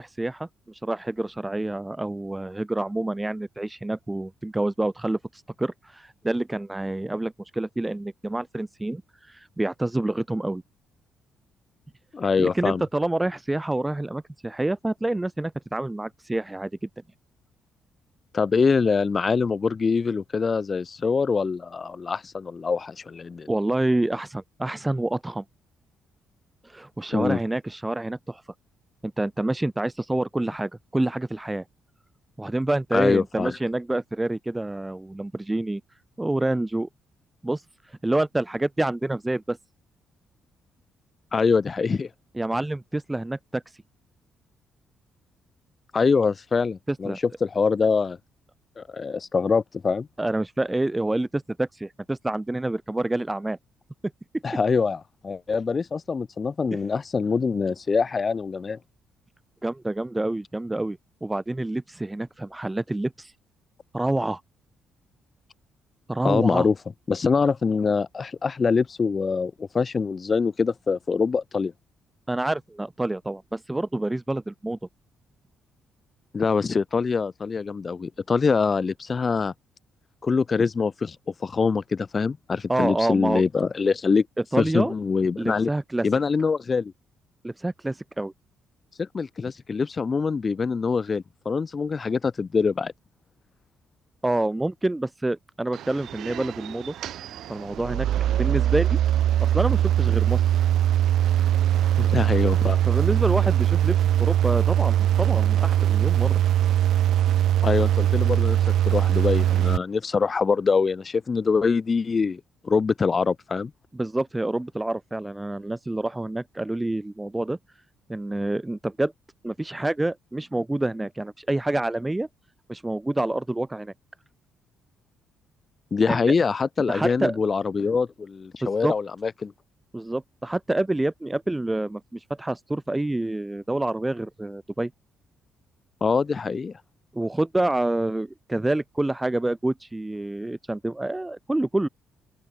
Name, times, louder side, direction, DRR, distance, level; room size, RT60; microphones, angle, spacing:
voice 1, 0.0-9.0 9.3-10.6 12.4-16.7 23.5-25.4 26.6-28.4 29.0-31.6 32.4-35.8 36.2-36.9 37.4-37.6 37.9-39.6 42.3-43.6 46.9-47.2 50.2-53.6 56.7-56.8 59.6-63.3 63.9-64.4 66.1-66.7 72.3-74.8 82.7-83.4 84.4-84.9 85.4-86.1 87.4-88.3 94.2-97.0 97.5-98.1 98.4-99.0 99.4-100.7 102.9-106.4 113.9-117.6 118.1-119.1 119.4-122.3 122.7-123.9 126.1-126.3 126.9-127.4 128.6-128.9 129.9-134.9 137.1-141.9, right 2 dB, 10° right, 5.5 m, -27 dB
voice 2, 12.1-12.8 18.3-23.5 27.1-27.4 32.9-33.6 41.3-42.1 45.9-47.1 47.4-48.2 48.8-50.1 54.4-58.8 66.2-66.7 67.1-71.7 76.3-79.5 80.2-81.2 81.4-84.3 84.6-85.7 86.0-86.9 89.0-92.9 102.0-102.8 107.6-108.6 108.9-113.7 125.9-129.5 136.0-136.7, left 5 dB, 30° left, 1.0 m, -24 dB
sound 1, 95.7-109.8, right 11 dB, 70° right, 1.4 m, -21 dB
open air
cardioid pair, 120°, 0 cm